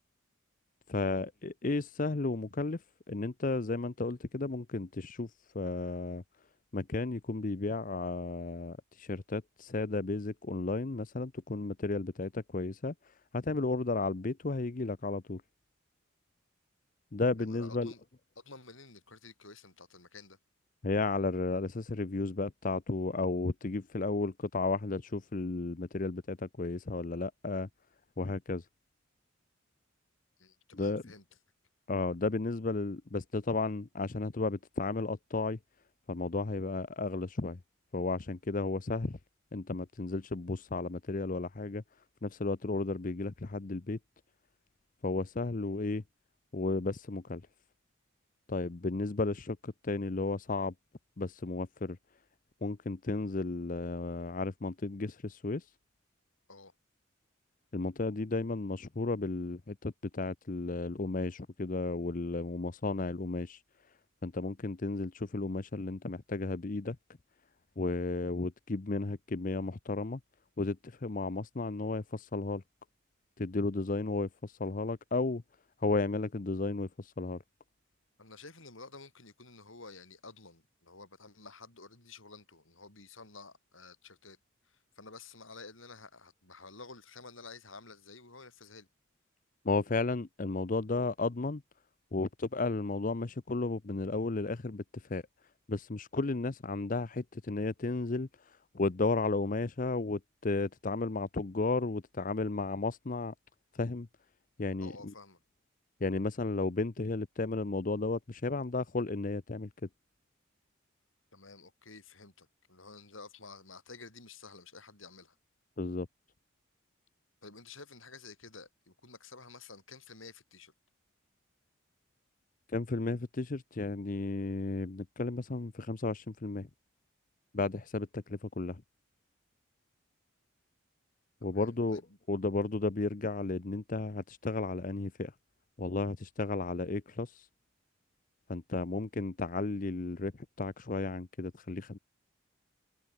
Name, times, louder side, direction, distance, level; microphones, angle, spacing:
voice 1, 0.9-5.3 5.5-6.2 6.7-15.4 17.1-17.9 20.8-27.7 28.2-28.7 30.7-31.1 31.9-35.6 36.1-37.6 37.9-39.2 39.5-41.8 42.2-44.0 45.0-46.0 46.5-47.4 48.5-50.7 51.2-52.0 52.6-55.7 57.7-63.6 64.2-67.0 67.8-70.2 70.6-72.6 73.4-75.4 75.8-77.4 89.6-91.6 92.1-95.2 95.7-103.3 103.7-104.1 104.6-104.9 106.0-109.7 115.8-116.1 122.7-126.7 127.5-128.8 131.4-132.0 132.3-135.3 135.8-137.5 138.5-142.0, left 3 dB, 40° left, 0.7 m, -33 dB
voice 2, 17.4-18.0 18.4-20.4 30.4-31.2 56.5-56.7 78.2-84.4 84.6-88.9 104.8-105.4 111.3-115.4 117.4-120.7 131.4-132.2, left 3 dB, 80° left, 7.6 m, -51 dB
head